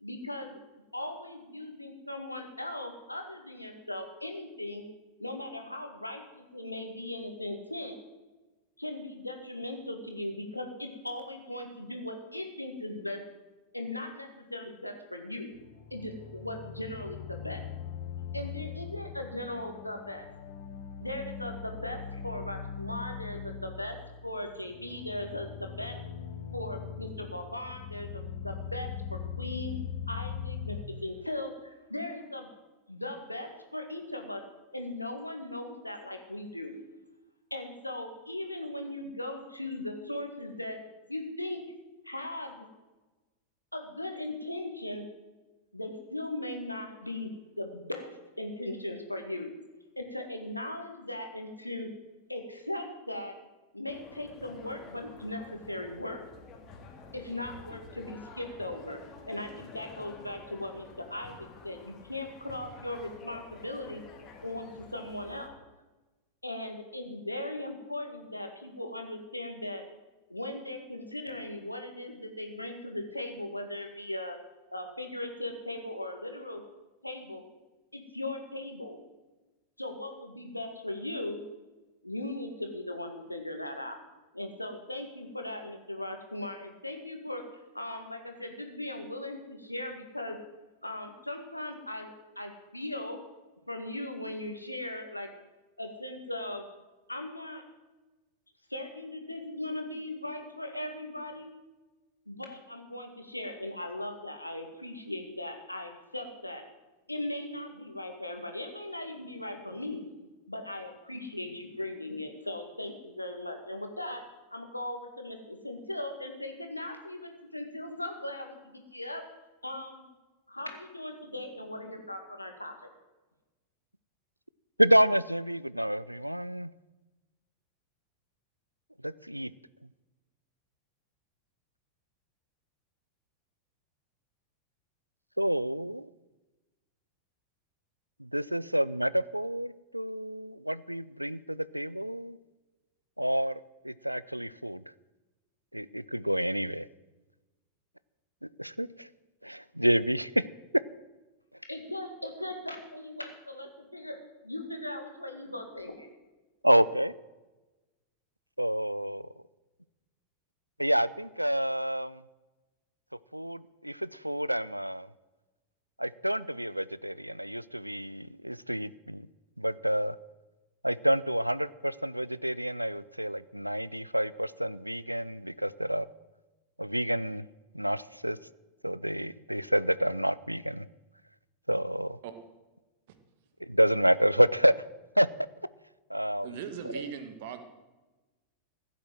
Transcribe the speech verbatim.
because always using someone else other than yourself, anything, no matter how righteous it may be in its intent, can be detrimental to you because it's always going to do what it thinks is best and not necessarily best for you. It's just what's generally the best. And there isn't a general the best. There's a the best for Rajkumar, there's a the best for J B, there's a the best for Mister Vaughn, there's a the best for Queen Isaac, Mister Centil. There is a the best for each of us, and no one knows that like we do. And so even when you go to the sources that you think have a good intention, they still may not be the best intentions for you. And to acknowledge that and to accept that may take some work, but it's necessary work. It's not just to be skipped over. And I think that goes back to what Mister Isaac said. You can't put off your responsibility on someone else. And it's very important that people understand that when they're considering what it is that they bring to the table, whether it be a, a figurative table or a literal table, it's your table. So what would be best for you, you need to be the one to figure that out. And so thank you for that, Mister Rajkumar. And thank you for, um, like I said, just being willing to share, because um, sometimes I, I feel from you when you share, like, a sense of, I'm not certain that this is going to be right for everybody, but I'm going to share it. And I love that. I appreciate that. I accept that. It may not be right for everybody. It may not even be right for me, but I appreciate you bringing it. So thank you very much. And with that, I'm going to go over to Mister Centil and say good night to you, Mister Centil. So glad we could meet you up. Um, how are you doing today, and what are your thoughts on our topic? Good afternoon, everyone. Let's eat. So, this is a metaphor to what we bring to the table, or it's actually food. It, it could go anyway. J B. It could, it could go anyway, so let's figure, you figure out which way you're going to take it. Okay. So, yeah, I think uh, the food, if it's food, I'm, uh, I turned to be a vegetarian. I used to be, used to eat meat, but uh, I turned to one hundred percent vegetarian. I would say like ninety-five percent vegan, because there are vegan narcissists, so they, they said that I'm not vegan. So oh. It doesn't matter what that. uh, There's a vegan bug.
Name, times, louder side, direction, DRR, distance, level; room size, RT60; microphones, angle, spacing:
voice 1, 0.0-0.6 0.9-4.9 5.2-8.0 8.8-13.2 13.7-15.5 15.9-17.6 18.3-20.3 21.0-24.0 24.2-26.0 26.5-29.8 30.1-32.5 32.9-34.4 34.7-36.7 37.5-40.8 41.1-41.6 42.0-42.7 43.7-45.0 45.7-47.3 47.6-48.1 48.4-49.5 50.0-51.9 52.3-53.4 53.7-56.2 57.1-64.0 64.4-65.5 66.4-69.8 70.3-74.4 74.7-76.6 77.0-77.4 77.9-79.0 79.8-81.4 82.0-84.0 84.3-87.4 87.7-90.4 90.8-93.2 93.7-95.3 95.8-96.6 97.1-97.6 98.7-101.5 102.3-106.6 107.1-114.2 114.5-119.2 119.6-120.1 120.5-122.7 151.7-154.2 154.4-156.1, left 1 dB, 85° left, 5 dB, 2.0 m, -38 dB
sound 1, 15.6-30.8, left 7 dB, 50° left, 1.4 m, -40 dB
sound 2, 53.9-65.5, left 4 dB, 30° left, 2.6 m, -50 dB
voice 2, 124.8-126.7 129.0-129.5 135.4-136.1 138.2-142.4 143.2-143.6 143.8-144.8 145.7-146.9 148.6-149.1 149.4-150.5 156.6-157.1 158.6-159.3 160.8-162.2 163.3-165.1 166.0-169.3 169.6-170.2 170.8-176.1 176.8-177.5 177.7-178.4 178.8-180.9 181.7-182.2 183.6-184.8 185.2-185.3 186.1-186.5, equal, 90° right, 19 dB, 0.4 m, -28 dB
voice 3, 186.4-187.6, right 8 dB, 55° right, 9 dB, 1.8 m, -39 dB
15.5 x 8.3 x 7.8 m, 1.1 s
figure-of-eight pair, 90°, 0 cm